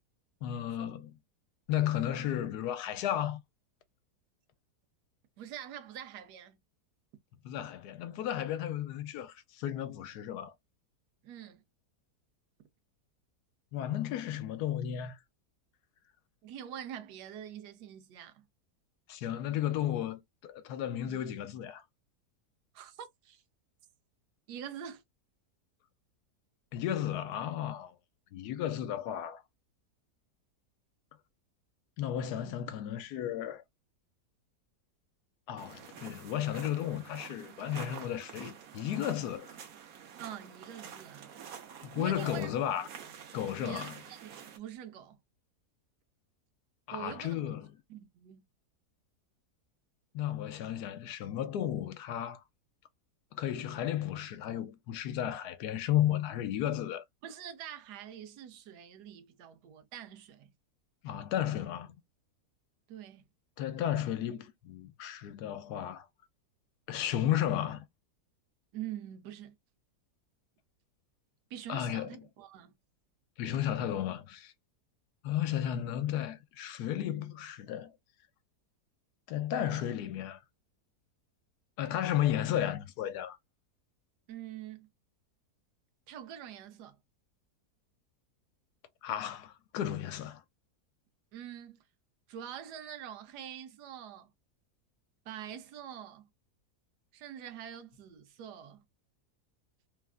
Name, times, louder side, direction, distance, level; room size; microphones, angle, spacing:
voice 1, 0.4-1.1 1.7-3.4 7.4-10.5 13.7-15.2 19.1-21.8 26.7-27.9 28.3-29.4 32.0-33.6 35.5-39.6 41.8-42.9 43.3-43.9 46.9-47.7 50.1-52.4 53.3-57.0 61.0-61.9 63.6-66.1 66.9-67.9 71.7-72.1 73.4-74.5 75.2-77.9 79.3-80.4 81.8-83.4 89.0-90.4, left 11 dB, 80° left, 1.1 m, -33 dB
voice 2, 5.4-6.6 11.2-11.6 16.4-18.5 21.0-21.2 22.7-23.4 24.5-25.0 40.2-41.4 41.9-42.5 43.6-45.2 46.9-47.5 47.9-48.4 56.6-56.7 57.2-60.5 62.9-63.3 68.7-69.6 71.5-72.8 84.3-84.9 86.1-87.0 91.3-91.8 92.3-94.3 95.2-96.3 97.1-98.8, right 9 dB, 85° right, 1.2 m, -45 dB
sound 1, 35.6-44.6, right 8 dB, 65° right, 1.1 m, -48 dB
3.3 x 2.3 x 2.3 m
omnidirectional pair, 1.7 m